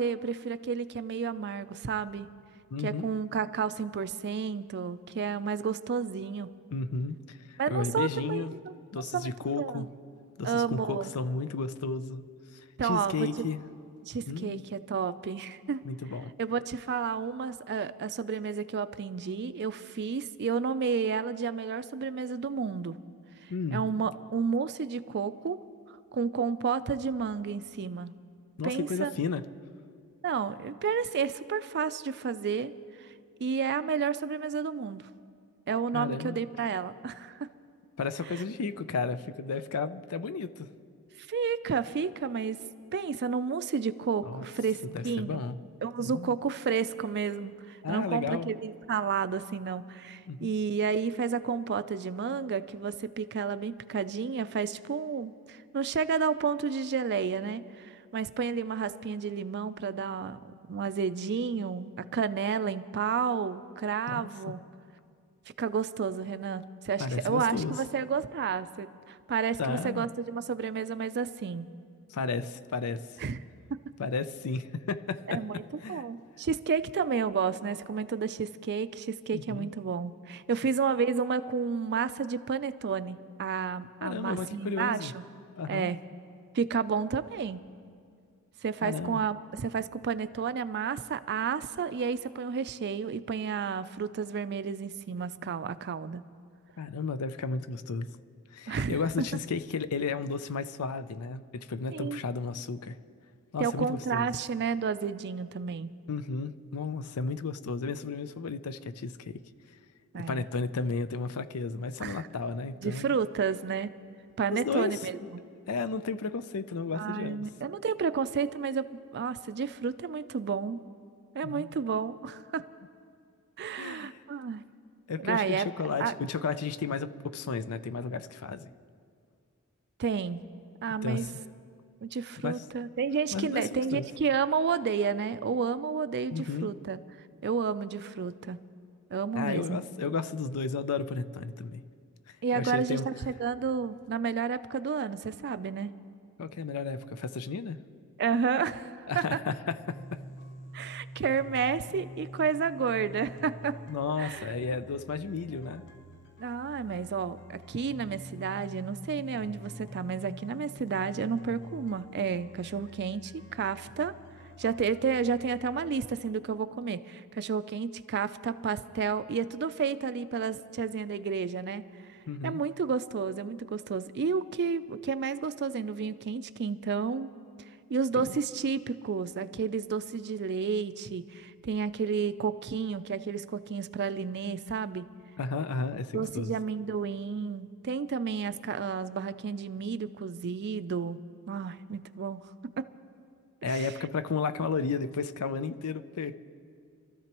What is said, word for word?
eu prefiro aquele que é meio amargo, sabe? Que é Uhum, com cacau cem por cento, que é mais gostosinho. uhum. Mas não sou também, Beijinho, não, não sou doces de muito coco. fã. Doces com coco são Amo. muito gostosos. Então, ó, vou te... Cheesecake. Hum, Cheesecake é top. muito bom. Eu vou te falar uma, a, a sobremesa que eu aprendi, eu fiz e eu nomeei ela de a melhor sobremesa do mundo. É Hum, uma, um mousse de coco com compota de manga em cima. nossa, que coisa Pensa, fina. não, pior assim, é super fácil de fazer e é a melhor sobremesa do mundo. É o nome que eu Caramba. dei pra ela. Parece uma coisa de rico, cara. Fica- deve ficar até bonito. Fica, fica, mas pensa no mousse de coco Nossa, deve ser fresquinho. Eu bom. uso Hum. coco fresco mesmo. Eu não Ah, compro aquele legal. entalado assim, não. Hum. E aí faz a compota de manga, que você pica ela bem picadinha, faz tipo. um- Não chega a dar o ponto de geleia, né? Mas põe ali uma raspinha de limão para dar um azedinho, a canela em pau, Nossa, cravo. Fica gostoso, Renan. Você acha que... parece Eu acho que você gostoso. ia gostar. Você- Parece que você Tá, gosta de uma sobremesa mais assim. parece, parece. Parece sim. É muito bom. Cheesecake também eu gosto, né? Você comentou da cheesecake. Cheesecake é muito Uhum. bom. Eu fiz uma vez uma com massa de panetone. A, a Caramba, mas que massinha curioso. embaixo. Aham. É. Fica bom também. Você faz com Caramba. a, você faz com o panetone, a massa, assa e aí você põe o recheio e põe as frutas vermelhas em cima, as cal, a calda. Caramba, deve ficar muito gostoso. Eu gosto do cheesecake que ele, ele é um doce mais suave, né? Ele, tipo, ele não é tão Sim. puxado no açúcar. Tem o Nossa, é muito gostoso. contraste, né, do azedinho também. Uhum. Nossa, é muito gostoso. É a minha sobremesa favorita, acho que é cheesecake. E É. panetone também, eu tenho uma fraqueza, mas só no Natal, né? De Então, frutas, né? os Panetone dois. mesmo. É, não tem preconceito, não gosto de Ai, ambos. eu não tenho preconceito, mas eu, nossa, de fruta é muito bom. É muito bom. Ai, É porque eu acho que Ai, o de é, chocolate, o de ah, chocolate a gente tem mais op- opções, né? Tem mais lugares que fazem. tem. Ah, Então, mas assim, o de mas, fruta. Tem gente mas que, os dois né, são tem gente gostosos. que ama ou odeia, né? Ou ama ou odeia de Uhum. fruta. Eu amo de fruta. Amo Ah, eu mesmo. gosto, eu gosto dos dois, eu adoro panetone também. E Eu agora achei a que tem. gente tá um- chegando na melhor época do ano, você sabe, né? Qual que é a melhor época? Festa junina? Aham. Quermesse e coisa gorda. Nossa, aí é doce mais de milho, né? Ah, mas ó, aqui na minha cidade, eu não sei, né, onde você tá, mas aqui na minha cidade eu não perco uma. É cachorro quente, kafta. Já tem, tem- já tem até uma lista assim do que eu vou comer. Cachorro quente, kafta, pastel e é tudo feito ali pelas tiazinhas da igreja, né? É Uhum. muito gostoso, é muito gostoso. E o que, o que é mais gostoso ainda, o vinho quente, quentão. E os Sim. doces típicos, aqueles doces de leite, tem aquele coquinho, que é aqueles coquinhos para Linê, sabe? Aham, aham, esse é Doce de gostoso. amendoim. Tem também as, ca- as barraquinhas de milho cozido. Ai, muito bom. É a época pra acumular caloria, depois ficar o ano inteiro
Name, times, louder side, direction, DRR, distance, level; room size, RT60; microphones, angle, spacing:
voice 1, 0.0-2.3 2.8-6.5 7.6-8.4 9.0-9.3 9.6-9.9 10.4-11.1 12.8-13.5 14.0-15.8 16.4-23.0 23.7-25.6 26.1-28.1 28.6-29.1 30.2-32.7 33.0-33.1 33.4-35.0 35.7-37.5 41.2-42.6 42.9-45.4 45.8-64.6 65.6-71.7 73.2-73.4 73.7-73.8 75.3-75.6 75.9-85.2 85.7-86.0 86.5-87.6 88.6-96.2 98.7-99.3 101.9-102.2 103.6-105.9 110.1-110.5 112.0-112.3 112.8-113.9 114.4-115.4 116.9-118.8 119.1-120.8 121.3-122.7 123.6-124.6 125.2-125.7 126.0-126.1 130.0-130.4 130.8-131.3 132.0-137.0 137.4-138.6 139.1-139.8 142.4-145.9 148.2-149.4 150.7-153.8 154.2-154.5 156.4-164.1 164.6-171.8 172.4-177.3 177.9-185.1 186.1-191.2 191.5-192.5 192.8-192.9 193.7-193.9, right 6 dB, 50° right, 14 dB, 0.4 m, -31 dB
voice 2, 2.7-3.1 6.7-8.5 8.9-9.9 10.4-12.2 12.8-13.6 14.3-14.6 15.8-16.3 23.5-23.8 28.6-29.4 35.9-36.4 38.0-40.7 44.3-44.5 44.8-45.6 46.0-46.3 47.8-48.5 50.3-50.5 64.1-64.3 67.0-67.7 69.6-70.1 72.1-73.0 74.0-75.4 75.8-76.0 79.3-79.7 84.0-85.1 85.6-85.9 88.8-89.2 96.8-98.1 98.5-103.0 103.5-104.3 106.1-109.4 110.1-113.1 114.5-115.1 115.7-117.5 121.4-121.7 123.8-124.2 125.1-128.7 131.0-131.3 132.4-132.6 133.3-134.1 136.3-136.7 139.3-141.8 142.5-143.1 146.4-147.8 149.1-150.2 153.9-155.8 172.3-172.6 178.1-178.2 185.4-186.5 193.6-196.4, left 4 dB, 75° left, 13 dB, 0.5 m, -33 dB
sound 1, 149.9-165.9, equal, 55° left, 1.2 m, -47 dB
27.0 x 13.5 x 3.0 m, 2.2 s
head